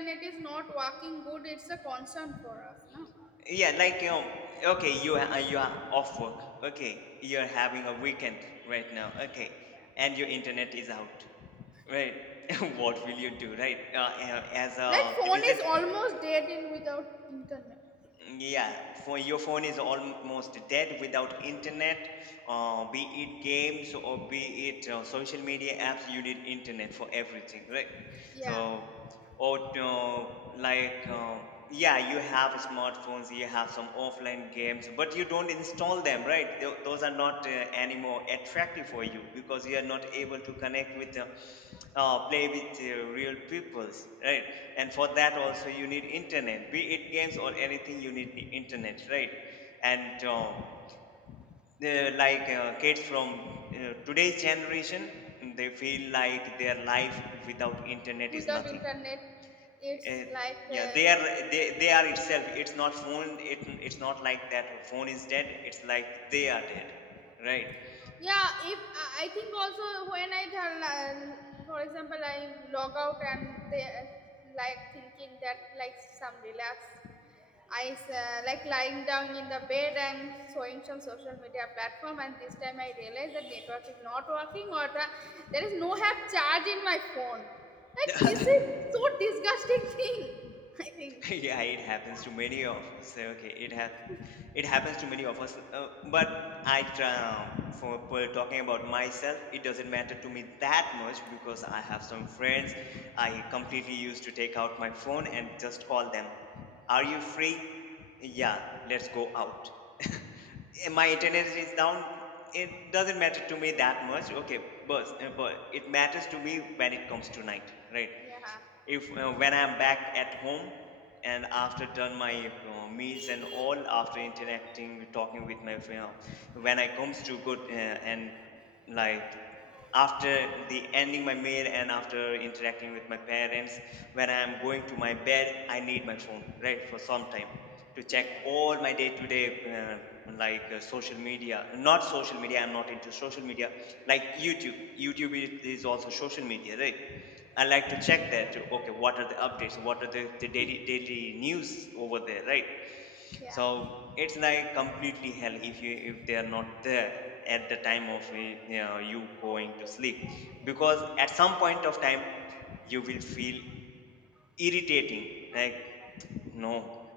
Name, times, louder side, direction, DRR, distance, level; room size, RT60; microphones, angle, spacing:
voice 1, 0.0-3.1 9.7-9.9 14.9-17.8 28.3-28.6 58.3-59.2 59.8-61.0 68.2-74.1 74.4-75.9 76.2-76.9 77.7-87.5 88.0-88.6 88.9-90.3 90.8-91.2 92.1-92.3 94.1-94.2 118.2-118.6 123.1-123.7 124.4-124.7 126.6-126.7 127.4-127.5 129.7-129.9 133.1-133.2 138.2-138.3 150.6-150.7 153.4-153.6 157.6-157.9 159.4-159.9 160.3-160.4 160.6-160.7 165.5-165.6, equal, 5° right, 8 dB, 0.4 m, -34 dB
voice 2, 3.5-6.3 6.6-8.4 8.6-9.5 10.0-11.1 11.9-12.2 12.5-15.6 18.2-28.8 29.4-31.4 31.7-44.4 44.8-50.7 51.8-55.1 55.4-58.6 60.0-60.3 60.7-65.6 65.8-66.0 66.3-66.8 67.4-68.0 88.1-88.5 91.2-96.3 96.6-106.3 106.6-107.6 108.2-109.5 110.0-112.1 112.5-117.6 117.9-118.1 118.9-120.7 121.2-128.3 128.9-129.2 129.9-137.5 138.0-146.9 147.6-152.6 152.9-157.2 157.4-162.2 162.7-163.6 164.6-165.3 165.5-165.7 166.2-166.9, left 8 dB, 60° left, 11 dB, 0.6 m, -32 dB
13.0 x 6.8 x 6.1 m, 2.5 s
cardioid pair, 110°, 17 cm